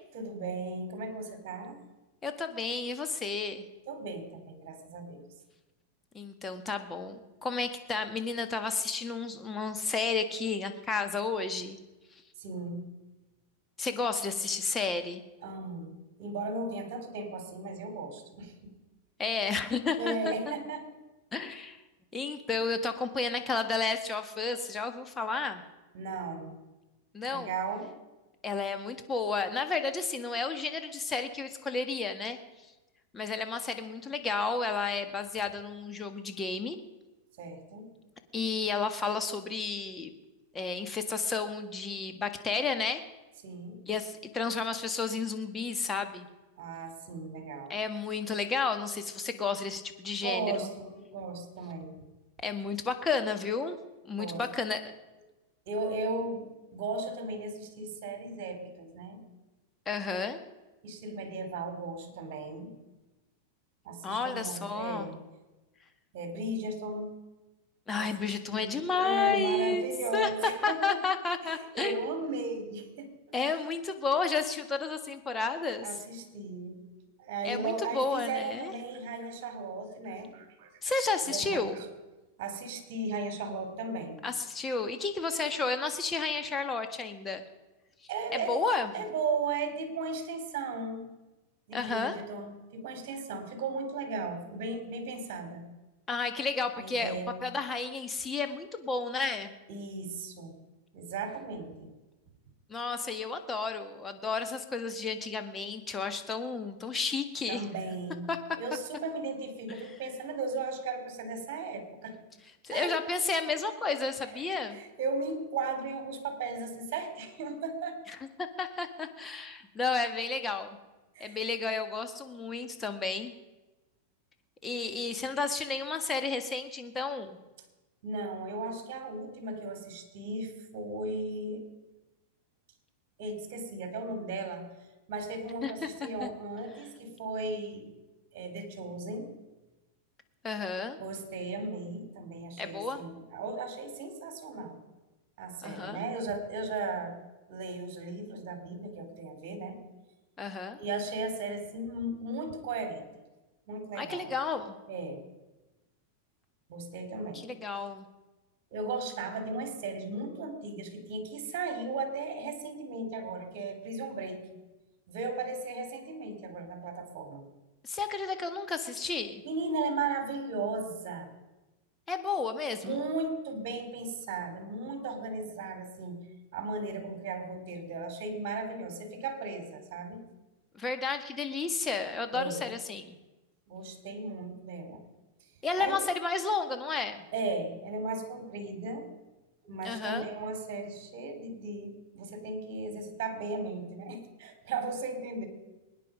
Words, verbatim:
Tudo bem? Como é que você tá? Eu tô bem, e você? Tô bem também, graças a Deus. Então tá bom. Como é que tá? Menina, eu tava assistindo uns- uma série aqui na casa hoje. Sim, Você gosta de assistir série? amo. Embora não tenha tanto tempo assim, mas eu gosto. É. É. Então, eu tô acompanhando aquela The Last of Us, já ouviu falar? Não. Não, Legal? ela é muito boa. Na verdade, assim, não é o gênero de série que eu escolheria, né? Mas ela é uma série muito legal, ela é baseada num jogo de game Certo. e ela fala sobre é, infestação de bactéria, né? E, Sim. as- e transforma as pessoas em zumbis, sabe? Ah, sim, É legal. muito legal. Não sei se você gosta desse tipo de gênero. Gosto, gosto também. É muito bacana, viu? Muito Gosto. bacana. Eu, eu gosto também de assistir séries épicas, né? Aham. Estilo medieval, gosto também. Assisto Olha algumas. só. É, é Bridgerton. Ai, Bridgerton é Assisti. É demais. maravilhosa. Eu amei. É muito boa. Já assistiu todas as temporadas? Assisti. É Aí, logo, muito aí boa, fizeram né? também Rainha Charlotte, né? Você já assistiu? Depois. Assisti Rainha Charlotte também. Assistiu? E o que que você achou? Eu não assisti Rainha Charlotte ainda. É É boa? boa, é tipo uma extensão de Aham. Bridgerton. Tipo uma extensão. Ficou muito legal. Ficou bem, bem pensada Ai, que legal, a porque o ideia. papel da rainha em si é muito bom, né? Isso. Exatamente. Nossa, e eu adoro, eu adoro essas coisas de antigamente, eu acho tão, tão chique. Também. Eu super me identifico. Eu fico pensando, meu Deus, eu acho que era pra ser dessa época. Eu já pensei a mesma coisa, sabia? Eu me enquadro em alguns papéis assim, certinho. Não, é bem legal. É bem legal, eu gosto muito também. E, e você não tá assistindo nenhuma série recente, então? Não, eu acho que a última que eu assisti foi. Eita, esqueci até o nome dela, mas teve uma que eu assisti antes, que foi é, The Chosen. Aham. Gostei, amei, também É achei boa? assim, eu achei sensacional a série, Aham. né? Eu já, eu já leio os livros da Bíblia, que é o que tem a ver, né? Aham. E achei a série assim muito coerente, muito Ai, que legal. legal. É, gostei Que também. legal. Eu gostava de umas séries muito antigas que tinha que saiu até recentemente agora, que é Prison Break. Veio aparecer recentemente agora na plataforma. Você acredita que eu nunca assisti? Menina, ela é maravilhosa, É boa mesmo? muito bem pensada, muito organizada, assim, a maneira como criaram o roteiro dela. Achei maravilhosa. Você fica presa, sabe? Verdade, que delícia. Eu adoro série assim. Gostei muito dela. E ela é uma série Aí, mais longa, não é? é, ela é mais comprida, mas também Aham. é uma série cheia de, de- você tem que exercitar bem a mente, né? Pra você entender.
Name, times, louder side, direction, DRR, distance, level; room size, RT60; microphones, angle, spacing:
voice 1, 0.1-1.8 3.9-5.2 12.4-12.9 15.4-15.9 16.2-18.7 20.0-20.9 25.9-26.6 27.3-27.9 37.4-37.9 43.4-43.8 46.6-47.7 50.2-52.0 54.2-54.4 55.7-56.5 56.7-59.2 60.8-62.7 63.8-65.2 66.1-67.1 68.0-71.0 71.4-73.1 75.8-76.8 77.2-80.7 81.2-81.8 82.4-84.2 88.1-88.5 88.9-91.0 91.7-95.6 96.8-97.3 99.7-100.6 100.9-101.9 107.5-108.3 108.5-112.2 112.7-112.9 114.3-114.4 114.8-118.0 121.1-121.4 128.0-131.6 133.2-134.6 135.1-137.9 138.3-139.3 141.0-144.8 145.4-147.1 147.5-149.8 150.8-153.1 153.7-154.3 154.9-155.2 156.7-157.5 158.7-164.4 165.1-167.4 169.4-171.3 172.8-176.2 176.5-180.2 182.3-182.6 183.7-185.0 185.8-186.0 187.3-189.1 189.6-195.5, right 3 dB, 60° right, 7 dB, 3.4 m, -36 dB
voice 2, 2.2-3.6 6.1-11.8 13.8-15.2 19.2-20.5 21.3-21.8 22.1-25.6 27.1-27.5 28.4-32.7 33.1-36.8 38.3-40.1 40.5-43.0 43.9-46.3 47.7-50.7 52.4-53.8 54.0-54.9 59.8-60.4 64.0-65.1 67.9-70.3 70.6-72.1 73.3-75.9 77.4-78.7 80.8-81.7 84.2-87.4 88.0-88.9 91.7-92.2 96.1-99.5 102.7-107.6 108.3-108.4 112.6-114.8 118.4-120.8 121.2-123.3 124.6-127.4 135.6-136.3 140.4-141.0 142.6-143.0 145.6-146.0 150.4-150.8 154.0-154.7 157.3-158.1 167.8-169.4 172.1-173.0 180.7-183.1 185.6-187.2 189.8-190.3, left 4 dB, 15° left, 7 dB, 1.7 m, -32 dB
23.0 x 10.0 x 5.1 m, 1.1 s
supercardioid pair, 130°, 0 cm